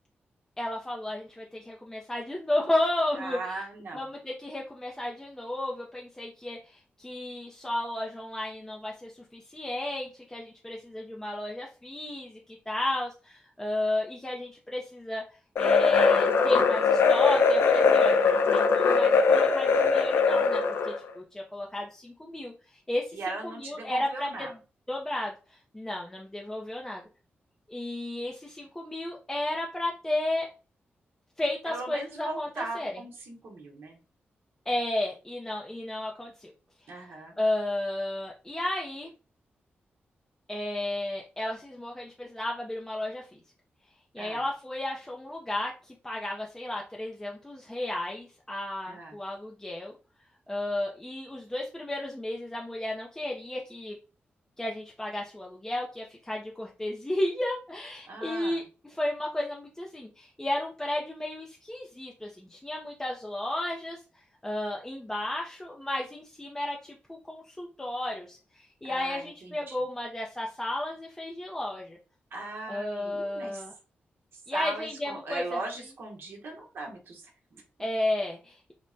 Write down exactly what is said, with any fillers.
Ela falou, a gente vai ter que recomeçar de novo. Ah, não. Vamos ter que recomeçar de novo. Eu pensei que, que só a loja online não vai ser suficiente, que a gente precisa de uma loja física e tal, uh, e que a gente precisa é, ter mais estoque. Eu falei assim, olha, não vai colocar dinheiro não, né? Porque, tipo, eu tinha colocado cinco mil. Esse cinco mil era pra ter dobrado. Não, não me devolveu nada. E esses cinco mil era pra ter feito as coisas acontecerem. Com cinco mil, né? É, e não, e não aconteceu. Uhum. Uh, e aí, é, ela cismou que a gente precisava abrir uma loja física. E uhum. aí ela foi e achou um lugar que pagava, sei lá, trezentos reais a, uhum. o aluguel. Uh, e os dois primeiros meses a mulher não queria que... que a gente pagasse o aluguel, que ia ficar de cortesia, ah. e foi uma coisa muito assim, e era um prédio meio esquisito, assim, tinha muitas lojas uh, embaixo, mas em cima era tipo consultórios, e ah, aí a gente entendi. pegou uma dessas salas e fez de loja. Ah, uh, mas e aí vendemos coisas... É, loja escondida não dá muito certo. É,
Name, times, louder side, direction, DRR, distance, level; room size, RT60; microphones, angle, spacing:
voice 1, 0.6-3.6 3.9-12.4 12.7-15.2 15.6-23.2 23.6-24.5 24.9-27.0 27.7-30.5 31.4-32.5 32.7-32.9 34.7-36.5 37.4-39.1 40.5-43.4 44.1-49.9 50.5-54.0 54.6-64.0 64.4-72.0 72.7-73.7 74.5-75.6 77.8-78.7, left 1 dB, 10° left, -2 dB, 0.4 m, -33 dB
voice 2, 3.2-4.0 23.1-24.5 31.6-34.0 36.9-37.4 44.2-44.4 48.9-49.2 58.1-58.6 68.8-69.8 72.3-73.7 74.3-77.6, right 2 dB, 75° right, 0 dB, 0.9 m, -38 dB
sound 1, 15.6-21.0, left 4 dB, 85° left, 0.4 m, -21 dB
3.3 x 2.0 x 2.5 m, 0.35 s
wide cardioid pair, 115°, 4 cm